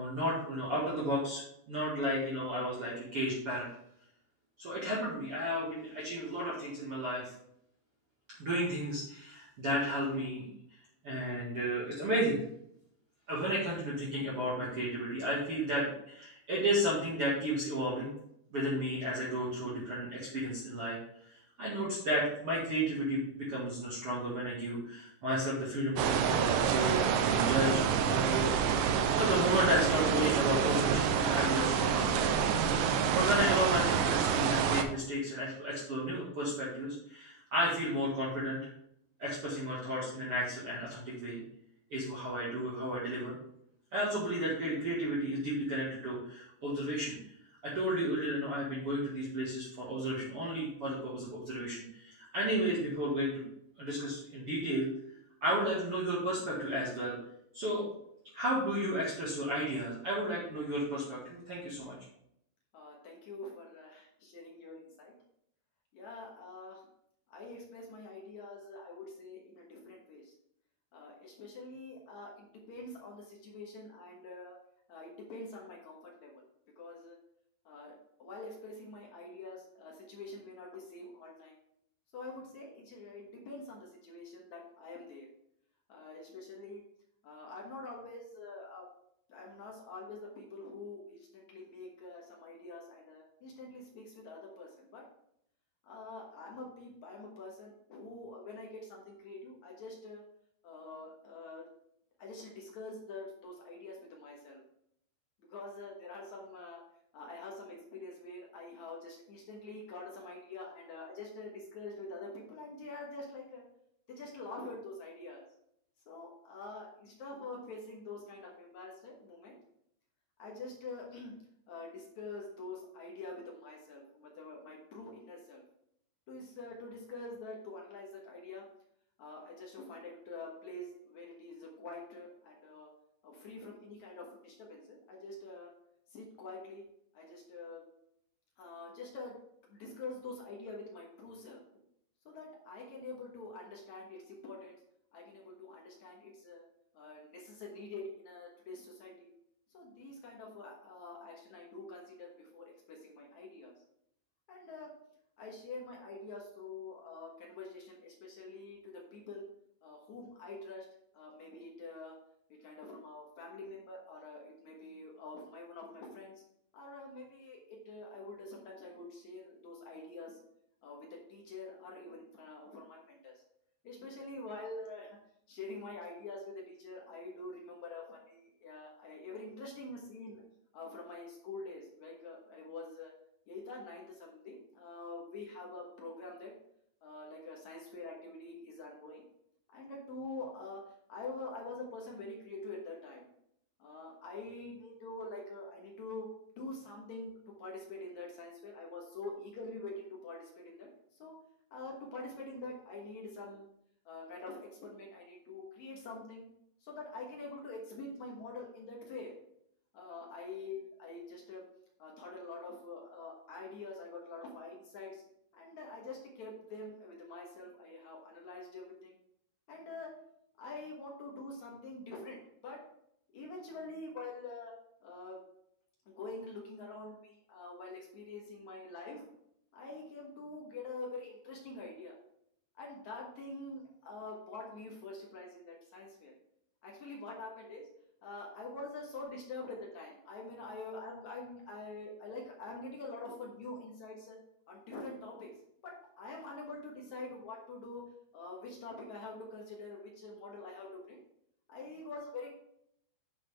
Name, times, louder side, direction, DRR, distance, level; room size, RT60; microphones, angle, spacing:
voice 1, 0.0-3.7 4.6-7.3 8.4-10.5 11.0-12.4 13.3-18.1 18.5-21.0 21.3-32.2 32.8-38.7 39.2-41.4 41.9-43.4 43.9-47.1 47.6-53.4 53.8-54.9 55.4-57.2 57.5-57.9 58.3-62.0, equal, 45° right, -7 dB, 1.9 m, -33 dB
sound 1, 26.0-34.8, right 7 dB, 85° right, 2.9 m, -28 dB
voice 2, 62.7-65.1 65.9-66.9 67.3-70.3 70.9-74.6 74.9-76.4 76.8-77.2 77.7-77.9 78.2-81.6 82.1-85.3 85.9-86.8 87.2-88.9 89.3-95.1 95.9-100.2 100.6-101.6 102.2-104.6 105.5-106.8 107.1-113.6 114.1-115.4 116.1-119.6 120.4-121.4 121.7-125.6 126.3-128.6 129.2-132.9 133.2-135.7 136.1-136.9 137.1-137.8 138.6-139.3 139.7-141.6 142.3-144.8 145.1-146.6 146.9-149.3 149.7-153.7 154.5-154.9 155.4-158.8 159.1-159.4 159.8-160.9 161.1-162.1 162.6-166.3 166.7-170.4 170.8-173.3 173.8-175.2 175.5-180.4 180.7-183.1 183.5-186.5 187.0-189.2 189.7-190.8 191.1-193.3 193.8-196.3 196.6-197.3 197.6-200.9 201.2-201.3 201.7-203.7 204.1-206.5 206.8-209.3 209.9-211.6 212.0-215.2 215.5-219.1 219.7-220.1 220.6-222.8 223.3-224.7 225.0-225.4 226.1-229.3 229.7-232.1 232.8-236.3 236.8-237.8 238.2-244.4 244.7-245.5 245.8-248.0 248.3-251.2 251.7-252.5, left 3 dB, 70° left, -1 dB, 1.8 m, -46 dB
9.6 x 7.0 x 3.4 m, 0.73 s
omnidirectional pair, 5.3 m